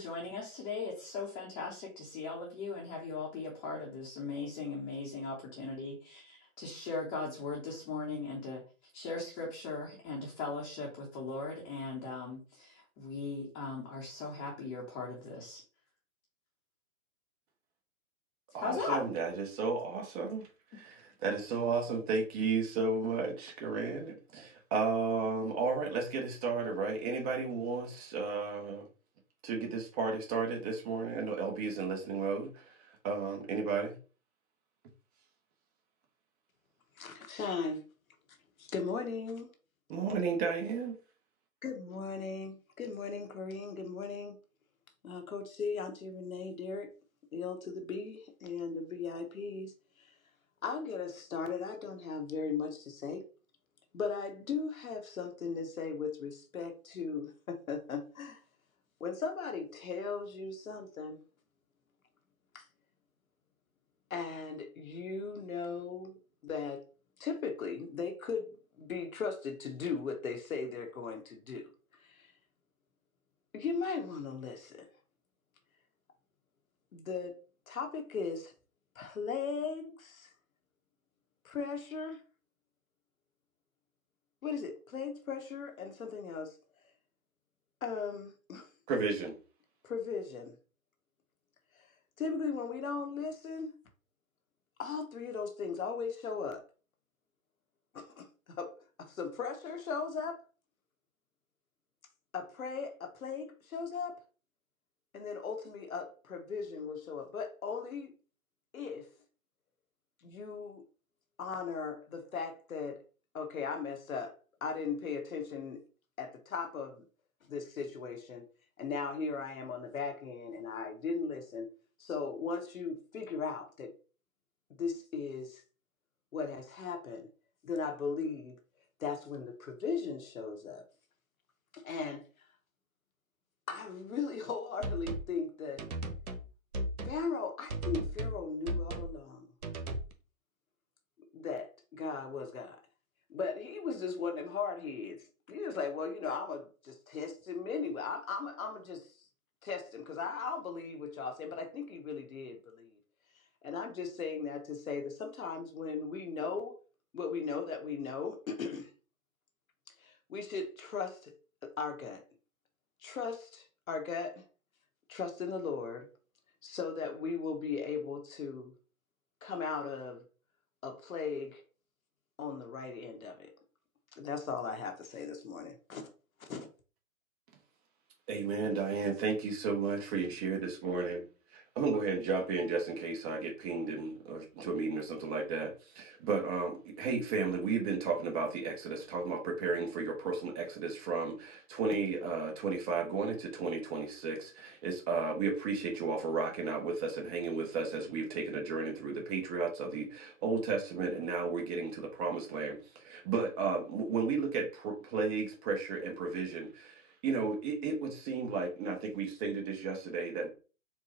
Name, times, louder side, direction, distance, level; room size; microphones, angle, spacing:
voice 1, 0.0-8.6 8.9-15.6 18.6-19.0, left 4 dB, 20° left, 0.9 m, -39 dB
voice 2, 18.5-20.4 20.7-28.8 29.4-32.7 33.0-33.9 39.9-40.9 88.9-89.4 178.3-181.2 181.5-210.5, right 4 dB, 25° right, 0.9 m, -33 dB
voice 3, 37.0-37.9 38.6-39.5 41.6-44.4 45.0-46.9 47.3-50.1 50.6-53.3 53.9-58.4 59.0-61.2 62.5-62.7 64.1-66.2 66.4-66.8 67.2-71.7 72.0-72.3 73.5-74.9 76.9-77.4 77.7-78.5 78.9-80.3 81.4-82.2 84.4-86.6 87.8-88.7 89.8-90.5 91.8-91.9 92.2-93.7 94.8-96.7 97.9-100.4 102.3-104.2 105.1-108.1 108.7-109.1 110.2-110.8 111.4-113.0 113.3-115.8 116.2-117.0 117.5-118.5 118.8-121.7 122.0-123.9 124.7-125.6 126.3-127.3 127.6-128.6 129.0-130.9 131.7-132.3 133.7-135.9 137.0-139.5 141.3-142.8 143.3-149.1 149.6-152.9 153.6-156.8 157.1-158.9 159.9-161.3 161.6-162.2 163.0-164.5 165.1-166.1 166.6-168.7 169.4-170.2 170.8-171.6 172.4-173.5 174.1-176.0 176.4-176.7, left 5 dB, 75° left, 1.2 m, -38 dB
sint bass, 134.8-135.3 135.8-136.5 136.7-137.2 137.7-138.4 138.7-139.1 139.6-140.1, equal, 85° right, 1.0 m, -36 dB
4.5 x 2.3 x 4.2 m
hypercardioid pair, 135°, 42 cm